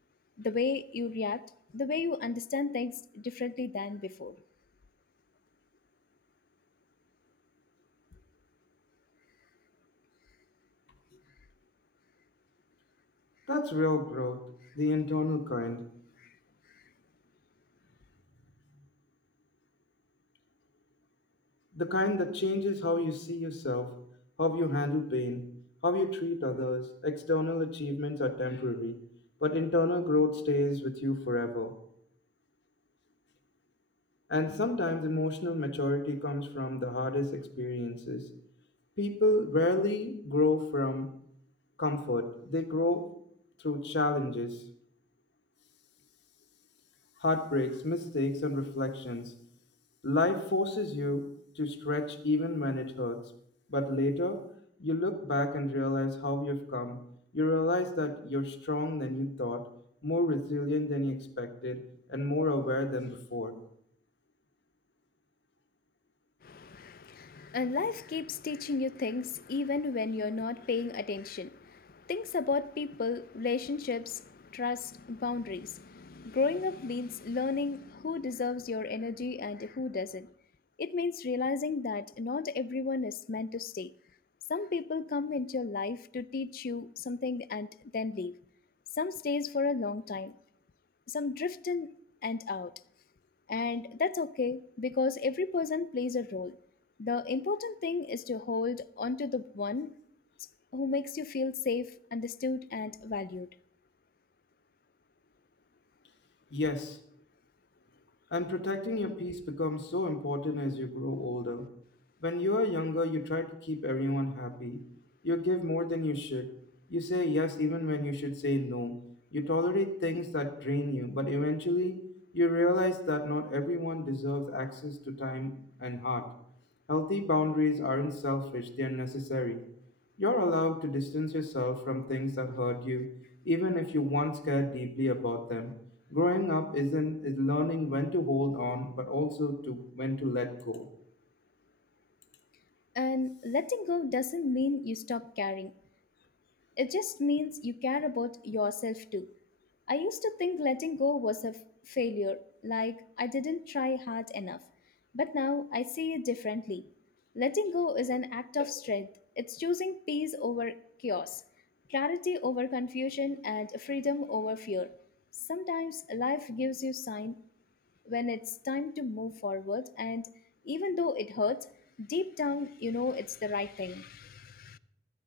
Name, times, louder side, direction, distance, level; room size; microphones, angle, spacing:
voice 1, 0.4-1.4 1.7-4.3 66.4-80.3 80.8-83.9 84.5-87.7 87.9-88.4 89.0-90.3 91.1-91.9 92.2-92.7 93.5-96.6 97.0-99.9 100.7-103.5 143.0-145.7 146.8-149.3 149.9-151.6 151.9-154.6 155.1-156.8 157.3-159.1 159.4-160.7 161.0-161.4 161.9-164.9 165.5-167.4 168.1-168.4 168.7-170.2 170.6-171.6 172.0-174.8, left 4 dB, 55° left, 0.4 m, -32 dB
voice 2, 13.5-14.4 14.7-15.8 21.7-23.9 24.4-25.4 25.8-29.0 29.4-31.7 34.3-38.2 39.0-41.1 41.8-43.1 43.6-44.6 47.2-49.3 50.0-51.2 51.5-53.2 53.7-54.4 54.8-57.0 57.3-59.6 60.0-61.8 62.1-63.5 106.5-107.0 108.3-111.6 112.2-114.8 115.2-116.5 116.9-118.9 119.3-122.0 122.3-125.5 125.8-126.2 126.9-129.6 130.2-133.1 133.4-135.7 136.1-140.9, left 2 dB, 90° left, 1.3 m, -30 dB
15.0 x 13.5 x 3.8 m
head